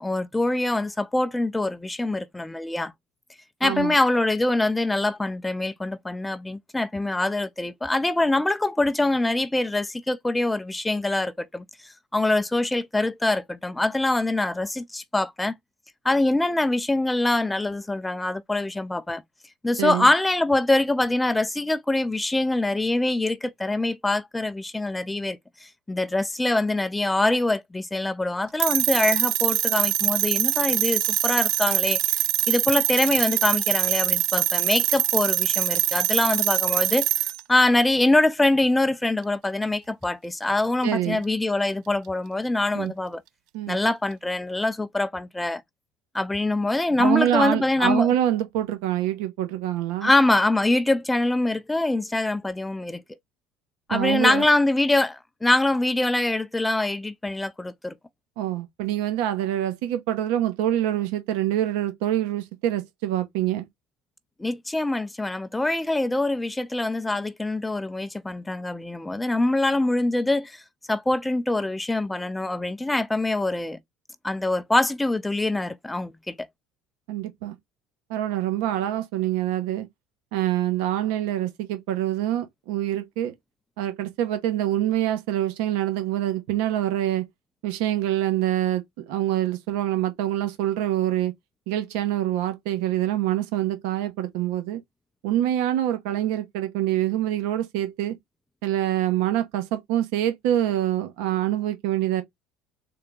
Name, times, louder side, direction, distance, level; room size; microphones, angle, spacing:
voice 1, 0.0-2.9 3.6-15.5 16.0-19.2 19.6-32.2 32.5-43.2 43.7-45.6 46.1-48.1 50.0-53.0 53.9-57.9 64.4-70.6 70.9-73.8 74.2-76.3, left 2 dB, 10° left, 0.3 m, -24 dB
voice 2, 3.6-3.9 19.8-20.1 40.8-41.2 42.7-42.9 43.5-43.8 47.0-50.1 53.9-54.5 58.4-63.7 77.1-77.6 78.1-79.9 80.3-83.3 83.8-87.3 87.6-91.3 91.7-94.8 95.2-98.1 98.6-102.2, right 12 dB, 80° right, 0.9 m, -25 dB
sound 1, 28.6-37.4, right 16 dB, 65° right, 0.3 m, -23 dB
3.8 x 3.3 x 3.6 m
cardioid pair, 120°, 0 cm